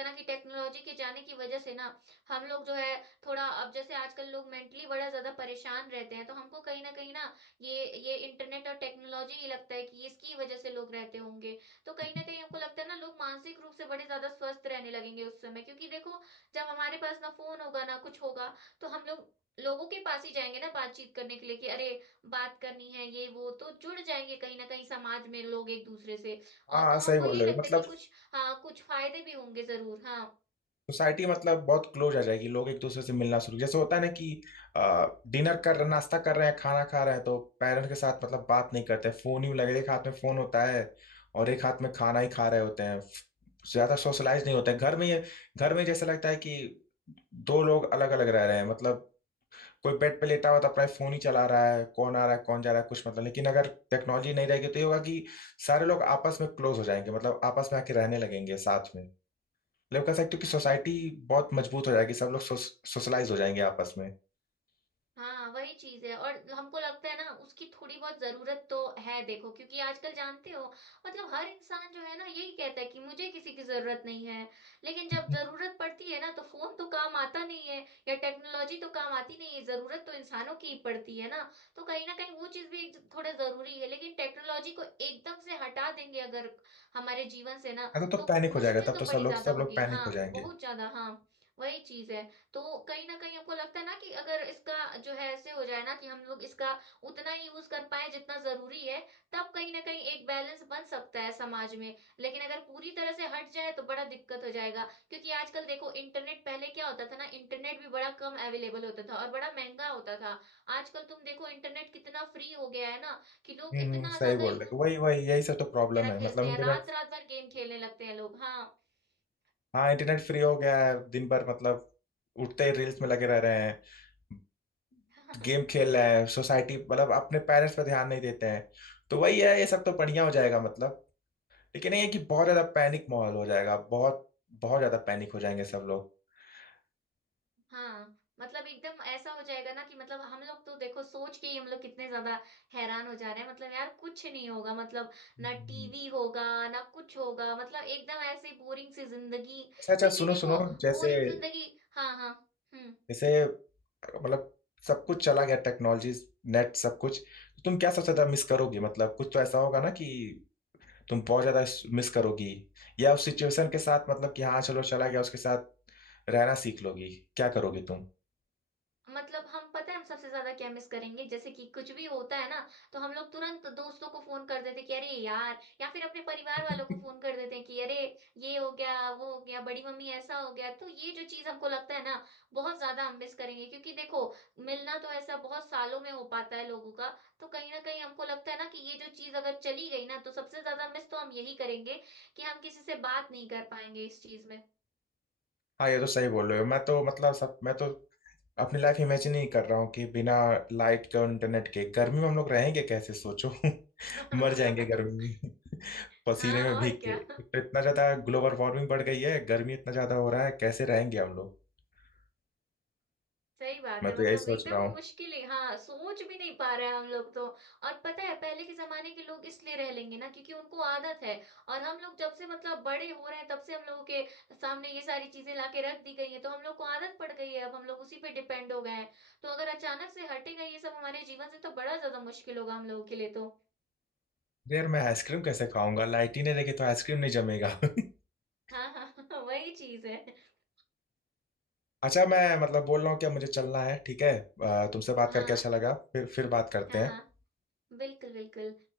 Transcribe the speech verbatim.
तरह की टेक्नोलॉजी के जाने की वजह से ना हम लोग जो है थोड़ा अब जैसे आजकल लोग मेंटली बड़ा ज़्यादा परेशान रहते हैं, तो हमको कहीं न कहीं ना ये ये इंटरनेट और टेक्नोलॉजी ही लगता है कि इसकी वजह से लोग रहते होंगे। तो कहीं न कहीं हमको लगता है ना लोग मानसिक रूप से बड़े ज़्यादा स्वस्थ रहने लगेंगे उस समय, क्योंकि देखो जब हमारे पास ना फ़ोन होगा ना कुछ होगा, तो हम लोग लोगों के पास ही जाएँगे ना बातचीत करने के लिए कि अरे बात करनी है ये वो, तो जुड़ जाएँगे कहीं न कहीं समाज में लोग एक-दूसरे से। और हाँ, तो सही हमको बोल यही रहे हो। लगता है कि मतलब कुछ हाँ, कुछ फ़ायदे भी होंगे ज़रूर। हाँ। सोसाइटी मतलब बहुत क्लोज़ आ जाएगी, लोग एक-दूसरे से मिलना शुरू जैसे होता है ना कि अ, डिनर कर रहे नाश्ता कर रहे हैं, खाना खा रहे हैं, तो पेरेंट्स के साथ मतलब बात नहीं करते, फ़ोन ही लगे एक हाथ में फ़ोन होता है और एक हाथ में खाना ही खा रहे होते हैं। ज़्यादा सोशलाइज़ नहीं होते हैं। घर में ये घर में जैसा लगता है कि दो लोग अलग-अलग रह रहे हैं, मतलब कोई बेड पे लेटा हुआ तो अपना फ़ोन ही चला रहा है, कौन आ रहा है, कौन जा रहा है, कुछ मतलब लेकिन अगर टेक्नोलॉजी नहीं रहेगी तो ये होगा कि सारे लोग आपस में क्लोज़ हो जाएँगे, मतलब आपस में आके रहने लगेंगे साथ में। मतलब कह सकते हो कि सोसाइटी बहुत मजबूत हो जाएगी, सब लोग सोश सोशलाइज़ हो जाएँगे आपस में। हाँ, वही चीज़ है और हमको लगता है ना उसकी थोड़ी बहुत ज़रूरत तो है देखो, क्योंकि आजकल जानते हो मतलब हर इंसान जो है ना यही कहता है कि मुझे किसी की ज़रूरत नहीं है। लेकिन जब ज़रूरत पड़ती है ना तो फ़ोन तो काम आता नहीं है या टेक्नोलॉजी तो काम आती नहीं है, ज़रूरत तो इंसानों की ही पड़ती है ना। तो कहीं न कहीं वो चीज़ भी एक थोड़ा ज़रूरी है, लेकिन टेक्नोलॉजी को एकदम से हटा देंगे अगर हमारे जीवन से ना, हाँ, तो तो तो पैनिक हो जाएगा, मुश्किल तब तो तो सब बड़ी लोग ज़्यादा सब लोग होगी। पैनिक हो हाँ, जाएँगे। बहुत ज़्यादा हाँ। वही चीज़ है। तो कहीं न कहीं हमको लगता है ना कि अगर इसका जो है ऐसे हो जाए ना कि हम लोग इसका उतना ही यूज़ कर पाएँ जितना ज़रूरी है, तब कहीं न कहीं एक बैलेंस बन सकता है समाज में। लेकिन अगर पूरी तरह से हट जाए तो बड़ा दिक्कत हो जाएगा। क्योंकि आजकल देखो इंटरनेट पहले क्या होता था ना, इंटरनेट भी बड़ा कम अवेलेबल होता था और बड़ा महँगा होता था। आजकल तुम देखो इंटरनेट कितना फ्री हो गया है ना कि लोग हुँ, हुँ, इतना सही ज़्यादा बोल रहे यूज़ हो। वही, वही, यही सब तो प्रॉब्लम वगैरह है, मतलब खेलते हैं, इंटरनेट रात-रात भर गेम खेलने लगते हैं लोग। हाँ। हाँ, इंटरनेट फ्री हो गया है, दिन भर मतलब उठते ही रील्स में लगे रह रहे हैं, गेम खेल रहे हैं, सोसाइटी मतलब अपने पेरेंट्स पे ध्यान नहीं देते हैं। तो वही है, ये सब तो बढ़िया हो जाएगा मतलब, लेकिन ये है कि बहुत ज़्यादा पैनिक माहौल हो जाएगा, बहुत बहुत ज़्यादा पैनिक हो जाएँगे सब लोग। हाँ, मतलब एकदम ऐसा हो जाएगा ना कि मतलब हम लोग तो देखो सोच के ही हम लोग कितने ज़्यादा हैरान हो जा रहे हैं। मतलब यार कुछ नहीं होगा, मतलब ना हुँ। टीवी होगा, ना कुछ होगा, मतलब एकदम ऐसे ही बोरिंग सी ज़िंदगी। अच्छा, अच्छा, क्योंकि सुनो, सुनो, देखो जैसे बोरिंग ज़िंदगी हाँ, हाँ। हुँ। जैसे मतलब सब कुछ चला गया टेक्नोलॉज़ीज़, नेट सब कुछ, तो तुम क्या सबसे ज़्यादा मिस करोगी? मतलब कुछ तो ऐसा होगा ना कि तुम बहुत ज़्यादा स मिस करोगी या उस सिचुएशन के साथ मतलब कि हाँ, चलो चला गया उसके साथ रहना सीख लोगी, क्या करोगी तुम? मतलब हम पता है हम सबसे ज़्यादा क्या मिस करेंगे? जैसे कि कुछ भी होता है ना, तो हम लोग तुरंत दोस्तों को फ़ोन कर देते हैं कि अरे यार! या फिर अपने परिवार वालों को फ़ोन कर देते हैं कि अरे ये हो गया, वो हो गया, बड़ी मम्मी ऐसा हो गया। तो ये जो चीज़ हमको लगता है ना, बहुत ज़्यादा हम मिस करेंगे, क्योंकि देखो मिलना तो ऐसा बहुत सालों में हो पाता है लोगों का। तो कहीं न कहीं हमको लगता है ना कि ये जो चीज़ अगर चली गई ना, तो सबसे ज़्यादा मिस तो हम यही करेंगे कि हम किसी से बात नहीं कर पाएँगे इस चीज़ में। हाँ, ये तो सही बोल रहे हो। मैं तो मतलब सब मैं तो अपनी लाइफ़ इमेजिन ही कर रहा हूँ कि बिना लाइट के और इंटरनेट के गर्मी में हम लोग रहेंगे कैसे सोचो? मर जाएँगे गर्मी में, पसीने में हाँ, और भीग के। क्या। एक तो इतना ज़्यादा ग्लोबल वार्मिंग बढ़ गई है, गर्मी इतना ज़्यादा हो रहा है, कैसे रहेंगे हम लोग? सही बात मैं है, तो यही मतलब सोच रहा एकदम हूँ। मुश्किल है। हाँ, सोच भी नहीं पा रहे हैं हम लोग तो। और पता है पहले के ज़माने के लोग इसलिए रह लेंगे ना क्योंकि उनको आदत है, और हम लोग जब से मतलब बड़े हो रहे हैं तब से हम लोगों के सामने ये सारी चीज़ें लाके रख दी गई हैं, तो हम लोग को आदत पड़ गई है, अब हम लोग उसी पे डिपेंड हो गए हैं। तो अगर अचानक से हटेगा ये सब हमारे जीवन से तो बड़ा ज़्यादा मुश्किल होगा हम लोगों के लिए तो। यार मैं आइसक्रीम कैसे खाऊँगा? लाइट ही नहीं रहेगी तो आइसक्रीम नहीं जमेगा। हाँ, हाँ, वही चीज़ है। अच्छा मैं मतलब बोल रहा हूँ कि अब मुझे चलना है, ठीक है? अ, तुमसे बात करके हाँ, अच्छा लगा, फिर फिर बात करते हाँ, हैं। हाँ। बिल्कुल, बिल्कुल।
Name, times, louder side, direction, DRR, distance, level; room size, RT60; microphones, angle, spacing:
voice 1, 0.0-19.2 19.6-28.1 28.3-30.3 65.2-91.2 91.6-114.7 115.9-118.7 125.1-125.5 137.7-138.1 138.4-152.4 152.7-153.0 169.1-194.6 204.2-204.6 205.2-205.3 206.1-207.4 213.6-233.5 238.7-240.5 245.3-245.6 246.9-247.2 247.9-248.7, right 3 dB, 65° right, 6 dB, 0.7 m, -39 dB
voice 2, 26.7-27.8 30.9-43.2 43.6-46.7 47.3-49.0 49.5-59.1 59.9-64.1 87.9-90.4 113.7-116.8 119.7-121.8 122.4-124.0 125.3-130.9 131.7-134.1 134.6-136.0 136.5-136.7 145.8-145.9 149.9-151.3 153.1-153.5 154.1-154.4 154.8-160.4 161.1-165.6 166.1-168.0 195.8-197.9 198.6-203.7 204.0-205.3 205.8-207.2 207.5-211.5 214.0-214.9 234.7-237.9 242.0-247.1, left 4 dB, 55° left, 9 dB, 0.5 m, -28 dB
4.2 x 2.2 x 2.7 m, 0.31 s
cardioid pair, 45°, 19 cm